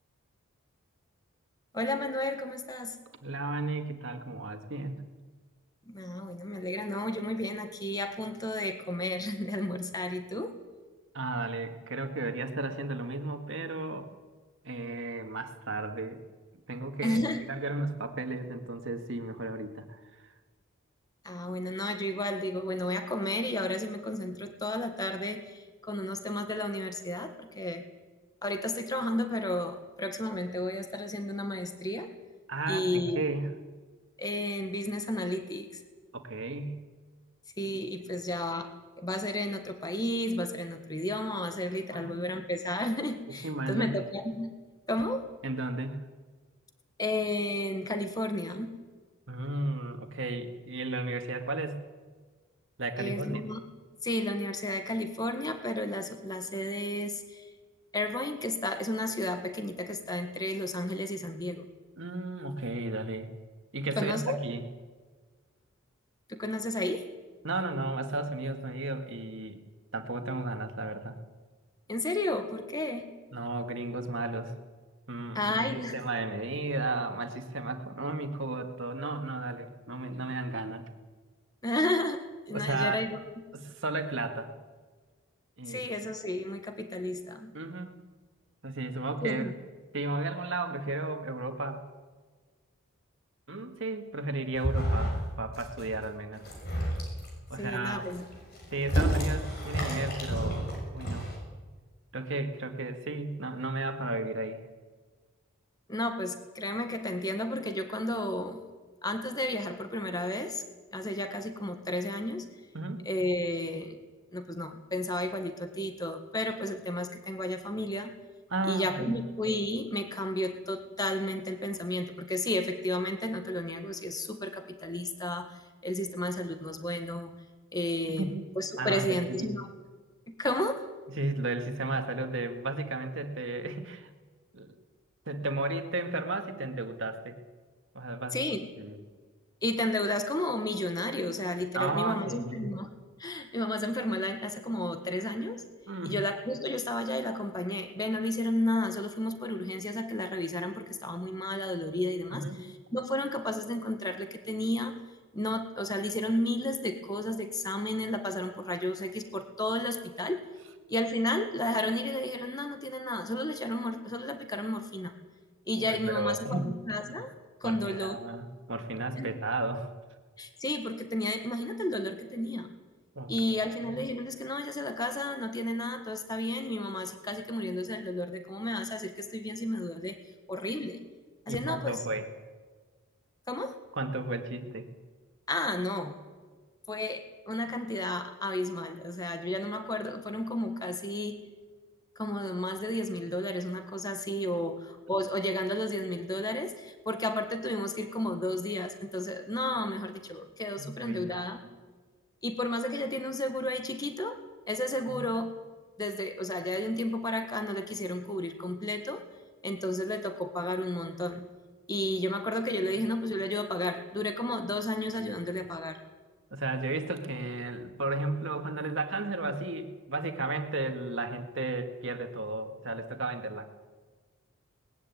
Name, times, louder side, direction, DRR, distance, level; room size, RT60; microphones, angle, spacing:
voice 1, 1.7-2.9 5.9-10.6 17.0-17.4 21.2-27.8 28.4-32.1 32.7-33.2 34.2-35.8 37.6-44.5 44.9-45.2 47.0-48.7 53.0-53.6 54.0-57.4 57.9-61.7 64.0-64.4 66.3-67.1 71.9-73.1 75.3-75.9 81.6-83.2 85.7-87.5 89.2-89.5 97.6-98.2 105.9-108.6 109.0-110.6 110.9-112.5 113.0-114.0 114.3-118.1 118.7-127.3 127.7-129.7 130.3-130.9 138.3-138.7 139.6-142.9 143.2-145.6 146.0-152.4 152.9-155.0 155.3-160.4 160.9-165.1 165.7-167.3 167.6-168.3 169.2-169.3 170.4-172.7 173.3-180.2 180.5-181.0 181.5-182.0 183.5-183.8 185.5-186.2 186.9-191.4 192.2-201.6 202.4-204.4 204.7-205.5 206.0-209.2 209.6-211.5 211.9-216.0, left 1 dB, 20° left, 8 dB, 1.6 m, -32 dB
voice 2, 3.2-5.0 11.1-14.1 14.6-16.2 16.7-20.0 32.5-33.5 36.1-36.9 38.0-38.1 41.9-42.2 43.4-43.9 45.4-46.0 49.3-51.8 52.8-53.5 62.0-63.3 63.7-64.7 67.4-69.6 69.9-71.2 73.3-74.5 75.1-80.8 82.5-83.0 83.5-84.5 85.6-85.9 87.5-88.0 88.6-89.5 89.9-91.8 93.5-96.4 97.5-98.1 98.7-100.7 100.9-101.3 102.1-104.6 112.7-113.0 118.5-119.2 128.2-128.4 128.8-129.5 131.1-134.1 134.5-134.8 135.3-137.4 137.9-138.4 138.8-139.0 141.7-142.7 145.9-146.2 152.3-152.6 165.9-166.7 167.1-167.2 167.6-169.9 173.2-173.3 173.6-174.0 181.5-182.3 183.9-184.9 194.5-194.7 200.8-201.7 205.1-205.3 215.2-215.4 216.5-223.7, right 2 dB, 60° right, 7 dB, 1.9 m, -34 dB
sound 1, 94.5-95.3 95.5-96.0 96.3-97.3 97.9-101.4, equal, 50° left, 6.6 m, -30 dB
19.5 x 14.5 x 9.5 m, 1.4 s
head